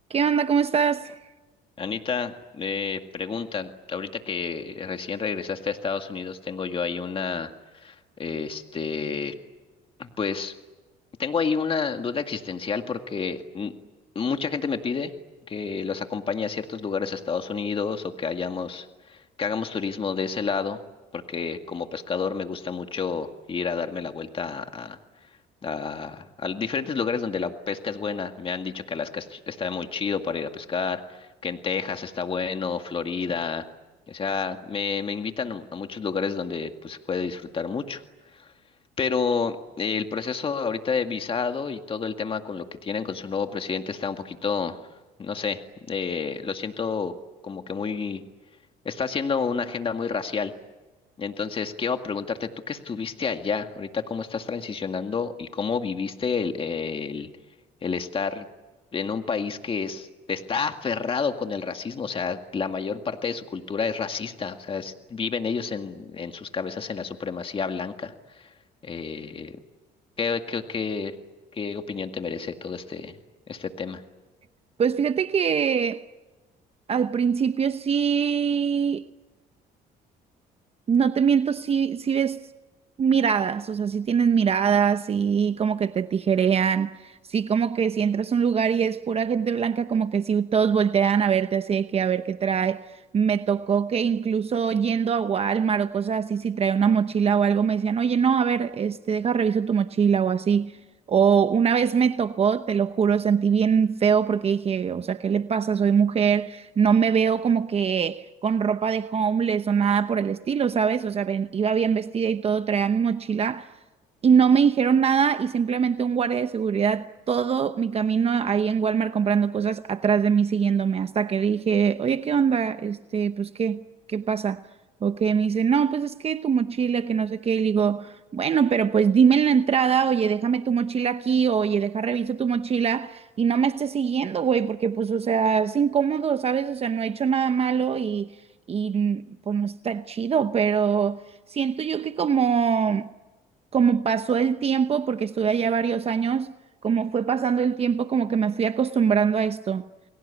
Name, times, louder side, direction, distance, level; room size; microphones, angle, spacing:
voice 1, 0.1-1.2 74.8-76.1 76.9-79.1 80.9-82.5 83.0-100.8 101.1-113.7 114.2-123.8 124.1-124.6 125.0-138.3 138.7-141.2 141.5-143.1 143.7-146.5 146.8-149.9, right 7 dB, 35° right, 0.9 m, -23 dB
voice 2, 1.8-9.3 10.0-10.5 11.2-13.7 14.2-15.1 15.5-20.8 21.1-25.0 25.6-33.6 34.1-38.0 38.3-38.5 39.0-44.8 45.2-45.6 45.9-47.1 47.4-48.2 48.8-50.5 51.2-57.3 57.8-58.4 58.9-68.5 68.8-69.5 70.2-71.1 71.5-73.2 73.5-74.0, left 5 dB, 30° left, 2.1 m, -29 dB
30.0 x 22.0 x 8.5 m
cardioid pair, 110°, 17 cm